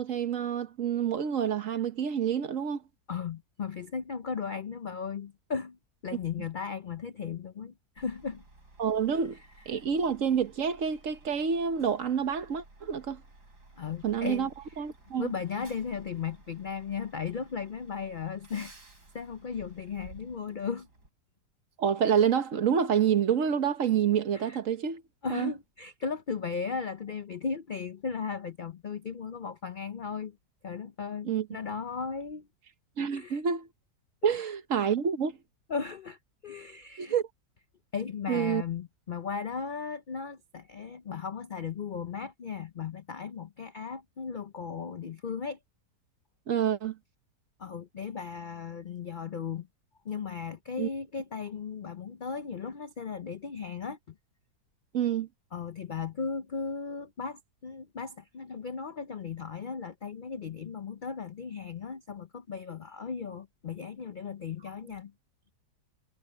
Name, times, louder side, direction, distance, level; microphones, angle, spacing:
voice 1, 0.0-2.8 8.8-9.4 9.7-13.2 14.0-14.5 14.8-15.3 21.8-25.0 25.3-25.5 31.2-31.5 33.0-33.7 34.2-35.4 37.0-37.3 38.3-38.6 46.5-47.0 50.8-50.9 54.9-55.3, right 8 dB, 55° right, 1.3 m, -28 dB
voice 2, 3.1-5.8 6.0-8.4 9.1-9.3 13.8-14.5 15.2-18.7 19.1-20.9 24.3-24.6 25.2-30.4 30.6-32.5 33.1-33.4 34.2-34.5 35.7-36.2 36.4-37.1 37.9-45.6 47.6-49.7 50.0-54.1 55.5-65.1, left 6 dB, 60° left, 0.5 m, -36 dB
Truck, 8.0-21.1, right 2 dB, 85° right, 6.7 m, -55 dB
omnidirectional pair, 1.7 m